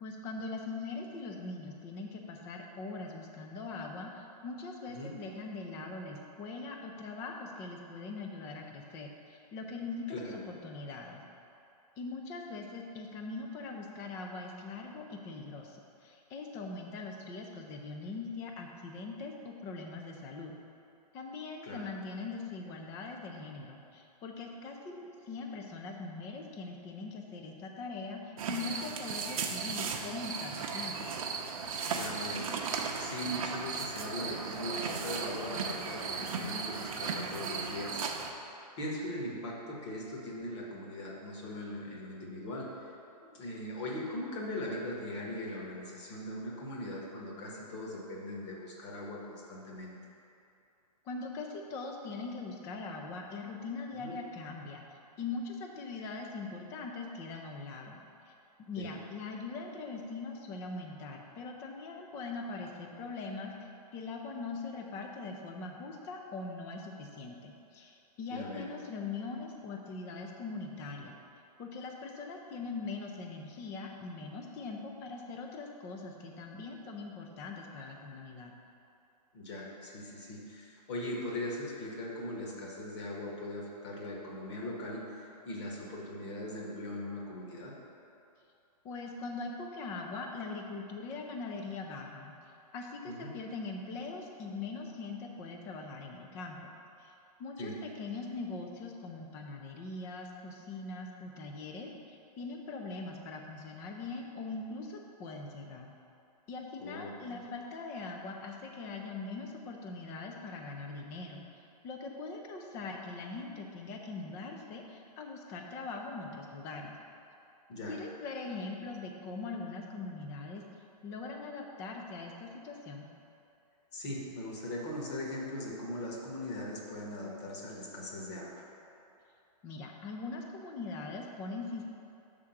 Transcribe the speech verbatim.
Pues cuando las mujeres y los niños tienen que pasar horas buscando agua, muchas veces Ujú, dejan de lado la escuela o trabajos que les pueden ayudar a crecer, lo que limita sus claro, oportunidades. Y muchas veces el camino para buscar agua es largo y peligroso. Esto aumenta los riesgos de violencia, accidentes o problemas de salud. También se claro. mantienen desigualdades de género, porque es casi siempre son las mujeres quienes tienen que hacer esta tarea y muchas a veces viven extremos campesinos. Claro. Sí, muchas veces se habla de cómo la falta de agua afecta directamente nuestra vida todos los días. Pienso en el impacto que esto tiene en la comunidad, no solo en lo, en lo individual. Eh, oye, ¿cómo cambia la vida diaria y la organización de una comunidad cuando casi todos dependen de buscar agua constantemente? Cuando casi todos tienen que buscar agua, la rutina Ujú, diaria cambia y muchas actividades importantes quedan a un lado. Mira, sí, la ayuda entre vecinos suele aumentar, pero también pueden aparecer problemas si el agua no se reparte de forma justa o no hay suficiente. Y hay ya veo. menos reuniones o actividades comunitarias, porque las personas tienen menos energía y menos tiempo para hacer otras cosas que también son importantes para la comunidad. Ya, sí, sí, sí. Oye, ¿y podrías explicar cómo la escasez de agua puede afectar la economía local y las oportunidades de empleo en una comunidad? Pues cuando hay poca agua, la agricultura y la ganadería bajan, así que se Ujú, pierden empleos y menos gente puede trabajar en el campo. Muchos sí, pequeños negocios como panaderías, cocinas o talleres tienen problemas para funcionar bien o incluso pueden cerrar. Y al final, oh, la falta de agua hace que haya menos oportunidades para ganar dinero, lo que puede causar que la gente tenga que mudarse a buscar trabajo en otros lugares. ya. ¿Quieres ver ejemplos de cómo algunas comunidades logran adaptarse a esta situación? Sí, me gustaría conocer ejemplos de cómo las comunidades pueden adaptarse a la escasez de agua. Mira, algunas comunidades ponen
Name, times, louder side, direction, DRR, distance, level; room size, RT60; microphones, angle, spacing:
voice 1, 0.0-11.2 12.0-20.5 21.1-31.1 51.1-54.8 55.2-58.0 58.6-71.1 71.6-78.5 88.8-92.3 92.7-96.7 97.0-97.1 97.4-101.9 102.4-105.9 106.5-111.4 111.8-116.9 117.9-120.6 121.0-123.1 129.6-131.8, left 3 dB, 15° left, 2 dB, 0.3 m, -41 dB
sound 1, 28.4-38.3, right 5 dB, 55° right, 0.7 m, -36 dB
voice 2, 31.9-38.5 38.8-42.9 43.2-50.0 54.0-54.1 58.8-58.9 68.3-68.7 79.3-87.7 93.0-93.3 97.6-97.7 106.8-107.4 117.7-117.9 123.9-128.6, left 1 dB, 45° left, -3 dB, 1.4 m, -40 dB
6.4 x 3.6 x 5.8 m, 2.7 s
hypercardioid pair, 155°, 21 cm